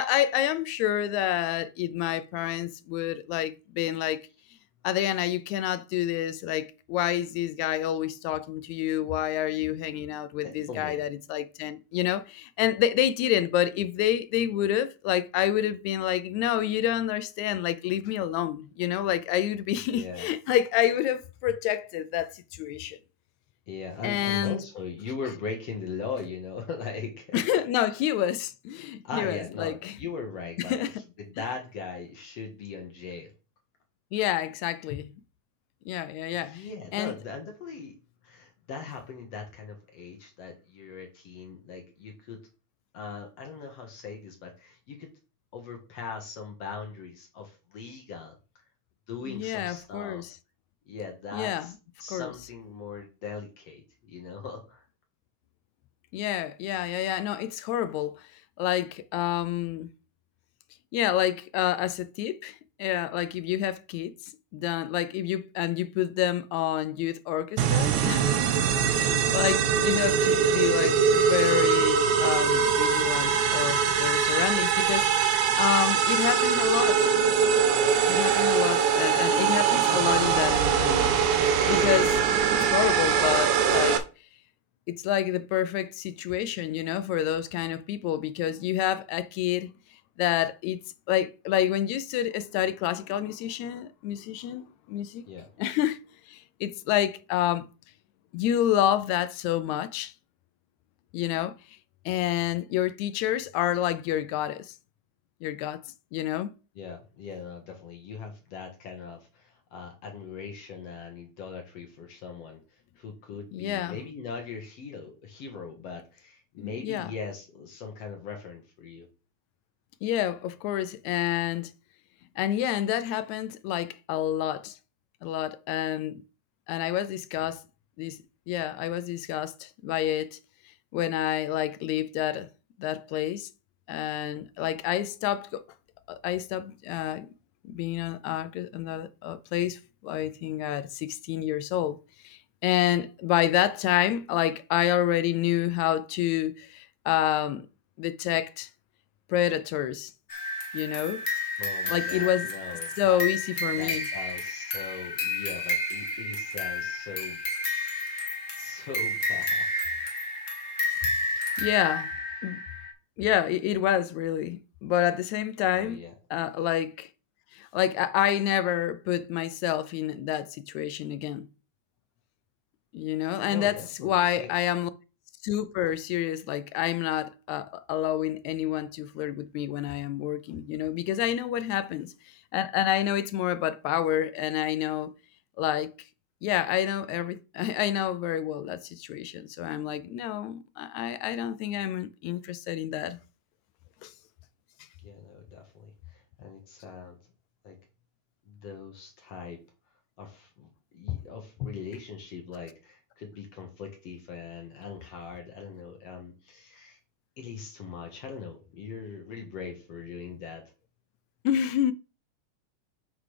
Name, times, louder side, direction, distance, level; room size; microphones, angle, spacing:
voice 1, 0.0-4.2 4.8-23.0 24.0-24.6 27.3-30.0 30.7-30.9 34.1-35.1 35.9-36.7 36.9-37.2 49.3-50.4 51.3-51.7 52.1-52.3 56.1-58.3 58.6-59.9 60.9-64.1 64.5-68.3 68.9-77.1 78.1-82.2 82.6-84.0 84.9-89.7 90.2-95.2 95.6-96.0 96.3-97.7 98.3-100.1 101.1-101.6 102.1-104.7 105.4-105.8 106.1-106.6 113.5-114.0 116.6-117.1 120.0-121.7 122.4-124.8 125.2-126.2 126.7-127.6 128.0-128.2 128.5-130.4 130.9-132.5 132.8-133.5 133.9-135.6 136.1-137.3 137.7-142.0 142.2-147.7 148.0-148.7 149.3-150.1 150.7-151.2 151.9-152.5 153.0-154.1 161.6-162.1 162.4-162.6 163.2-166.0 166.3-167.1 167.5-171.5 172.9-174.9 175.4-182.1 182.5-185.1 185.6-185.9 186.4-193.2 194.0-194.1 201.1-201.2 201.6-201.7 211.4-211.9, left 12 dB, 80° left, 1.8 m, -28 dB
voice 2, 10.4-11.0 19.8-20.3 23.7-27.6 29.0-33.3 36.3-38.0 38.2-42.4 42.9-45.1 45.5-48.3 49.1-50.2 50.9-51.7 52.0-54.8 95.2-95.5 106.8-112.6 113.0-119.1 151.6-153.2 153.8-157.4 158.6-159.7 165.7-166.1 173.2-174.5 195.0-197.2 197.6-197.8 198.5-199.6 200.2-207.0 207.4-210.7, left 5 dB, 60° left, 2.3 m, -40 dB
sound 1, 67.6-84.0, right 7 dB, 85° right, 2.3 m, -23 dB
sound 2, 150.3-162.9, left 2 dB, 40° left, 1.1 m, -31 dB
8.0 x 5.8 x 3.3 m
omnidirectional pair, 3.4 m